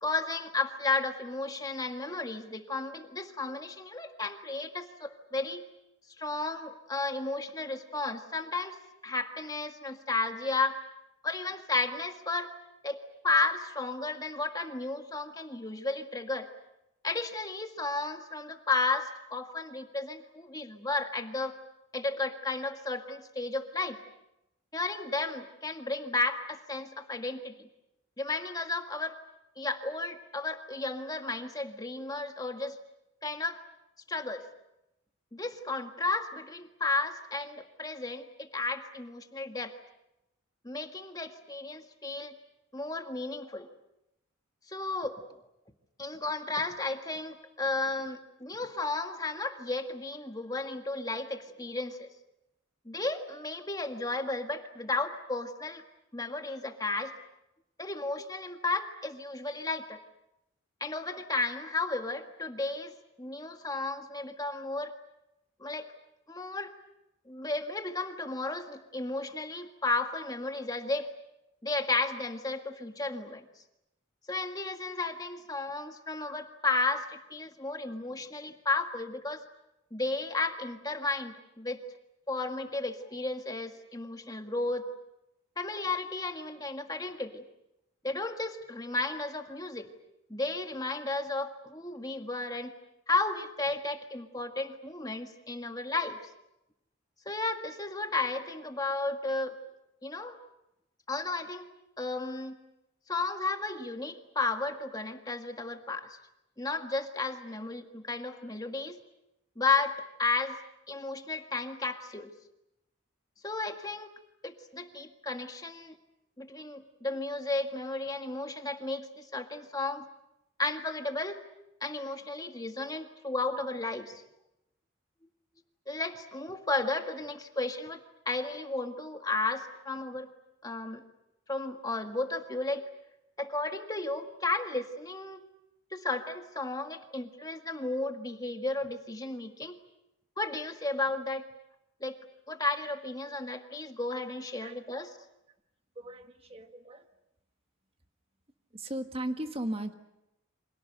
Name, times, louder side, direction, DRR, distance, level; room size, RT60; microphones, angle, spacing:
voice 1, 0.0-5.7 6.2-10.8 11.2-12.5 12.8-16.5 17.0-21.6 21.9-24.0 24.7-27.7 28.2-29.2 29.6-32.8 33.2-33.6 34.1-34.4 35.3-39.7 40.6-42.3 42.7-43.7 44.7-45.4 46.0-52.1 52.9-55.8 56.1-57.1 57.8-60.0 60.8-64.9 65.6-65.9 66.3-66.7 67.3-71.1 71.6-73.5 74.3-79.4 79.9-81.8 82.3-84.8 85.6-87.4 88.0-89.9 90.3-92.7 93.1-96.2 97.3-99.6 100.0-100.4 101.1-101.7 102.0-102.6 103.1-106.2 106.6-109.0 109.6-110.6 110.9-112.3 113.4-114.1 114.4-116.0 116.4-120.1 120.6-121.4 121.8-124.2 125.9-128.0 128.3-130.3 130.6-131.0 131.5-132.8 133.4-135.4 135.9-139.8 140.4-141.4 142.0-142.2 142.5-145.1, left 3 dB, 20° left, 6 dB, 1.8 m, -33 dB
voice 2, 145.9-147.1 148.7-149.9, right 1 dB, 30° right, 7 dB, 1.4 m, -36 dB
29.5 x 26.5 x 6.7 m, 0.88 s
head